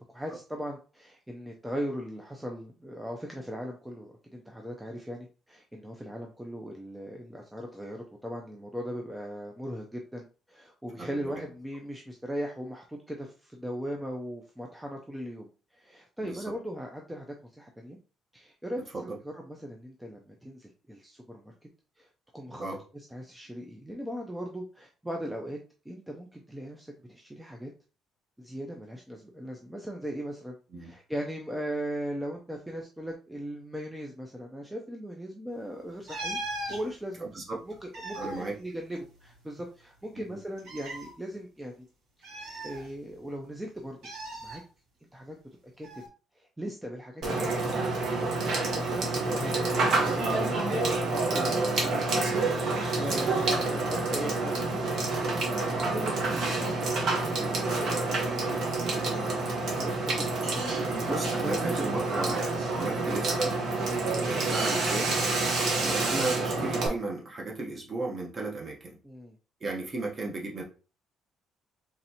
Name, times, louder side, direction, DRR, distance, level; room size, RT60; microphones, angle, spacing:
voice 1, 0.1-17.2 17.6-18.0 18.3-21.5 22.0-22.1 22.3-22.7 22.9-25.6 25.9-27.7 28.4-30.5 30.8-36.4 36.7-37.3 37.7-41.9 42.2-44.0 44.4-44.6 45.1-45.4 45.8-46.1 46.4-47.9 48.7-52.2 52.7-56.7 57.3-59.4 59.8-60.9 61.4-61.9 69.0-69.4, equal, 5° right, 1 dB, 0.5 m, -39 dB
voice 2, 11.0-11.4 16.2-16.6 18.9-19.2 22.6-22.8 30.7-30.9 36.7-36.8 37.2-37.6 38.1-38.6 40.1-40.4 52.9-53.6 60.9-62.5 62.8-63.6 64.0-65.1 65.7-69.0 69.6-70.6, right 2 dB, 30° right, 0 dB, 1.0 m, -35 dB
sound 1, 36.1-36.8 37.7-39.4 39.6-39.7 40.6-41.1 42.2-43.3 44.0-44.6 45.8-46.1, right 1 dB, 75° right, 1.9 m, -38 dB
Water / Water tap faucet / Sink (filling or washing), 47.2-66.9, right 3 dB, 55° right, 1.2 m, -28 dB
4.0 x 3.1 x 2.8 m, 0.36 s
cardioid pair, 160°, 0 cm